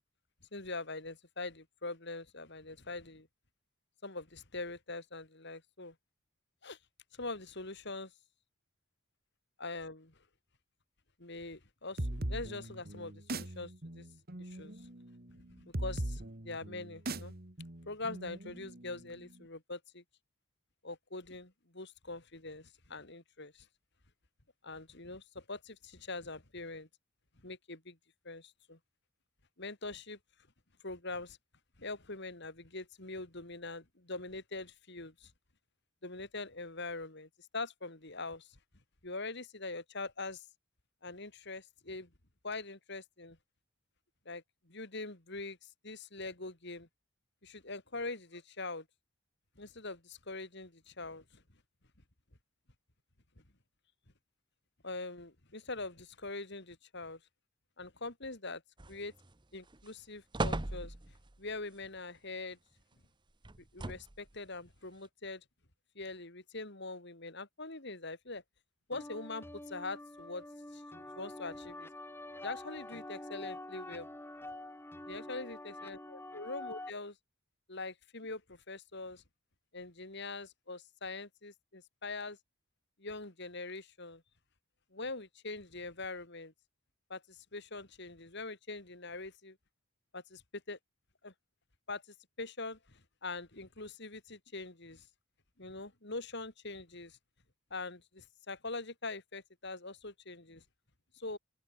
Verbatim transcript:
Since we have identified the problems, we have identified the some of the stereotypes and the like. So some of the solutions I am may also, let's just look at some of the solutions to these issues because there are many, you know. Programs that introduce girls early to robotic or coding boost confidence and interest. And you know, supportive teachers and parents make a big difference too. Mentorship programs help women navigate male dominant dominated fields, dominated environments. It starts from the house. You already see that your child has an interest, a wide interest in like building bricks, this Lego game. You should encourage the child instead of discouraging the child. Um, instead of discouraging the child. And companies that create inclusive cultures where women are heard, re- respected, and promoted fairly retain more women. And funny thing is, I feel like once a woman puts her heart to what she wants to achieve, is they actually do it excellently well. They actually do it excellently well. So role models like female professors, engineers, or scientists inspires young generations. When we change the environment, participation changes. When we change the narrative, participated uh, participation and inclusivity changes, you know, notion changes, and the psychological effect it has also changes. So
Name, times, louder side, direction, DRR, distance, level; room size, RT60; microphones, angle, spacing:
voice 1, 0.5-3.3 4.0-5.9 6.6-6.8 7.1-8.1 9.6-10.1 11.2-14.0 14.4-14.7 15.3-17.3 17.9-20.0 20.8-23.6 24.6-26.9 27.4-28.0 28.2-28.8 29.6-30.2 30.8-31.4 31.8-35.3 36.0-38.6 39.0-40.4 41.0-42.1 42.4-43.4 44.2-46.9 47.4-48.8 49.6-51.4 54.8-57.2 57.8-58.6 58.9-59.1 59.5-60.9 61.4-62.6 63.7-65.4 65.9-68.4 68.9-70.5 70.7-71.9 72.4-74.1 75.1-77.1 77.7-79.2 79.7-82.4 83.0-84.2 84.9-86.5 87.1-89.6 90.1-90.4 90.7-90.8 91.2-91.3 91.9-92.0 92.4-95.1 95.6-97.2 97.7-100.6 101.2-101.4, left 3 dB, 55° left, 3.2 m, -43 dB
sound 1, 12.0-19.4, right 1 dB, 45° right, 2.1 m, -41 dB
sound 2, 58.8-59.3 59.7-59.9 60.3-61.4 63.4-64.3 65.0-65.1, right 2 dB, 20° right, 0.9 m, -37 dB
sound 3, 68.9-76.9, left 1 dB, 10° left, 2.1 m, -47 dB
open air
head